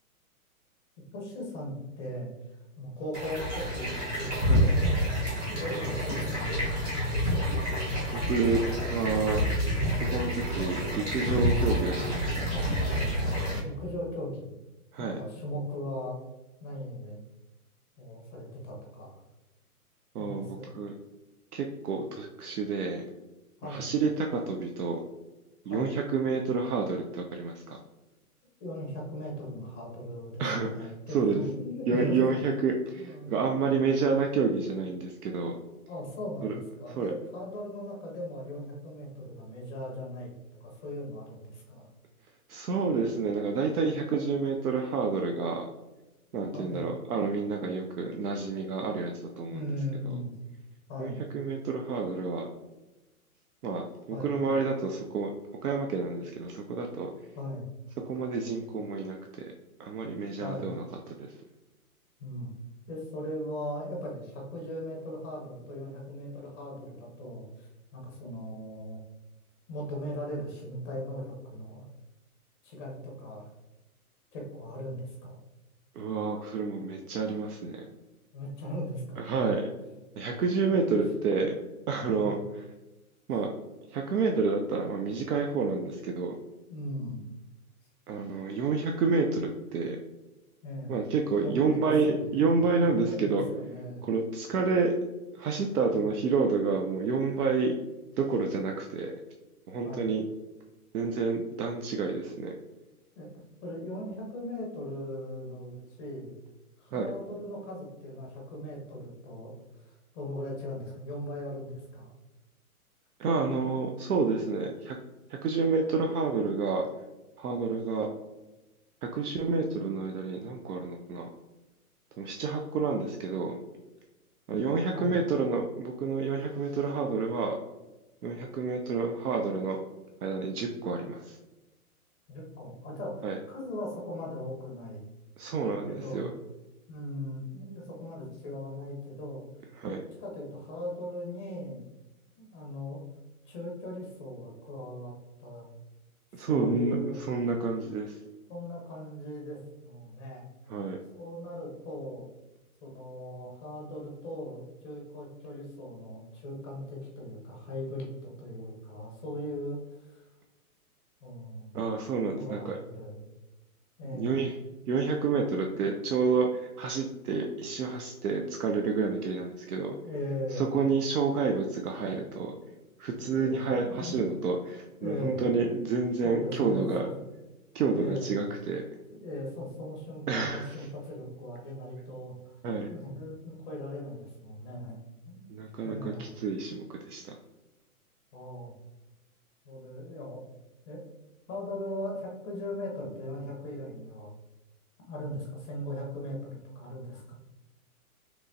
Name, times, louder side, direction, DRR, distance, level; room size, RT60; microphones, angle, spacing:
voice 1, 1.1-2.3 2.8-5.2 5.6-6.9 12.5-12.7 13.6-14.5 15.0-16.2 16.6-17.2 18.0-19.2 20.2-20.7 23.6-23.9 25.7-26.0 28.6-32.3 32.9-33.8 35.9-40.3 40.6-41.9 46.5-46.9 49.5-50.3 50.9-51.2 54.1-54.3 57.3-57.7 60.4-60.7 62.2-62.6 62.9-69.0 69.7-71.9 72.6-73.5 74.3-75.4 78.3-79.5 80.7-81.1 82.2-82.4 86.7-87.2 90.6-91.0 91.3-94.1 95.9-96.0 99.8-100.1 103.1-103.3 103.6-106.3 106.8-109.5 109.8-112.1 124.9-125.1 132.3-135.1 135.9-136.3 136.9-139.4 139.9-141.9 142.4-143.0 143.4-145.1 145.4-145.7 146.5-147.2 148.5-149.6 149.8-150.5 151.1-152.3 152.8-160.3 161.2-161.7 162.3-163.2 164.0-164.4 170.0-170.8 173.3-174.2 175.0-175.4 176.2-177.1 177.9-178.4 179.1-182.6 182.9-185.0 185.3-185.4 185.8-186.3 188.3-188.7 189.6-190.4 190.9-191.0 191.5-194.3 195.1-197.3, left 1 dB, 20° left, -1 dB, 0.6 m, -38 dB
sound 1, 3.1-13.6, equal, 25° right, 1.2 m, -28 dB
voice 2, 8.1-9.4 10.1-12.5 14.9-15.2 20.1-20.9 21.5-23.0 23.6-25.0 25.7-27.8 30.4-31.4 31.9-35.6 36.4-36.5 37.0-37.1 42.5-45.7 46.3-49.7 51.0-52.5 53.6-55.3 55.6-57.1 58.1-59.2 59.8-60.8 61.2-61.3 76.0-77.8 79.2-79.6 80.2-81.5 81.9-82.6 83.3-83.5 83.9-86.4 88.1-90.0 90.9-93.5 94.1-94.9 95.3-97.7 98.2-99.2 99.7-100.3 100.9-102.5 106.9-107.1 113.2-115.0 115.3-116.9 117.4-118.1 119.0-121.3 122.2-123.6 124.5-127.6 128.2-129.8 130.2-131.4 133.2-133.4 135.4-136.3 139.8-140.0 146.3-147.0 147.3-148.2 150.7-151.0 161.7-162.8 164.0-164.5 164.9-169.9 170.5-172.5 173.0-177.1 177.7-178.8 180.3-180.9 182.6-182.9 185.5-187.4, right 4 dB, 80° right, 2 dB, 0.6 m, -29 dB
3.3 x 3.0 x 2.6 m, 1.0 s
hypercardioid pair, 145°, 45 cm